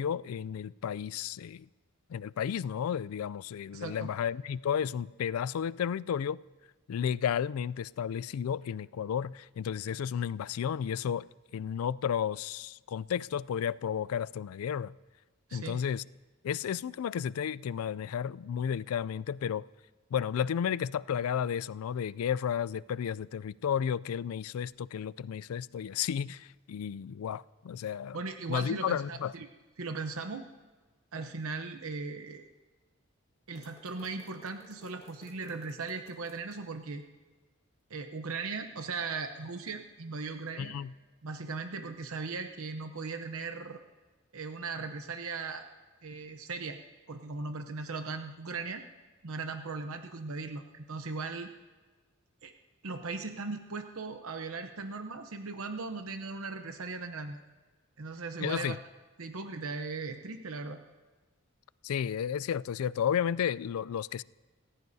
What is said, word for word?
en el país, eh, en el país, ¿no? De, digamos, el- la Exacto. Embajada de México es un pedazo de territorio legalmente establecido en Ecuador. Entonces eso es una invasión y eso en otros contextos podría provocar hasta una guerra. Sí. Entonces, es, es un tema que se tiene que manejar muy delicadamente, pero bueno, Latinoamérica está plagada de eso, ¿no? De guerras, de pérdidas de territorio, que él me hizo esto, que el otro me hizo esto y así. Y wow, o sea, Bueno, igual más si bien lo, ahora no es pensa- fácil. si, si lo pensamos, al final eh, el factor más importante son las posibles represalias que puede tener eso, porque eh, Ucrania, o sea, Rusia invadió Ucrania Ujú. básicamente porque sabía que no podía tener eh, una represalia eh, seria, porque como no pertenece a la OTAN, Ucrania, no era tan problemático invadirlo. Entonces igual eh, los países están dispuestos a violar estas normas siempre y cuando no tengan una represalia tan grande. Entonces eso Eso igual es sí. bastante hipócrita, es, es triste la verdad. Sí, es cierto, es cierto. Obviamente lo- los que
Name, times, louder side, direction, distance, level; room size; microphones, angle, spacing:
voice 1, 0.0-1.7 2.1-6.4 6.9-11.3 11.5-14.9 15.5-16.0 16.4-19.6 20.1-28.2 28.5-29.3 40.6-40.9 58.4-58.8 61.8-64.2, left 8 dB, 85° left, 0.3 m, -32 dB
voice 2, 3.7-4.1 15.5-15.8 28.1-29.5 29.8-30.5 31.1-32.4 33.5-37.0 37.9-40.8 41.2-43.8 44.3-45.7 46.0-46.8 47.1-48.8 49.2-51.5 52.4-52.5 52.8-57.4 58.0-58.8 59.2-60.8, right 4 dB, 90° right, 0.8 m, -38 dB
sound 1, 33.5-36.6, left 2 dB, 30° left, 2.1 m, -57 dB
27.0 x 15.5 x 2.7 m
head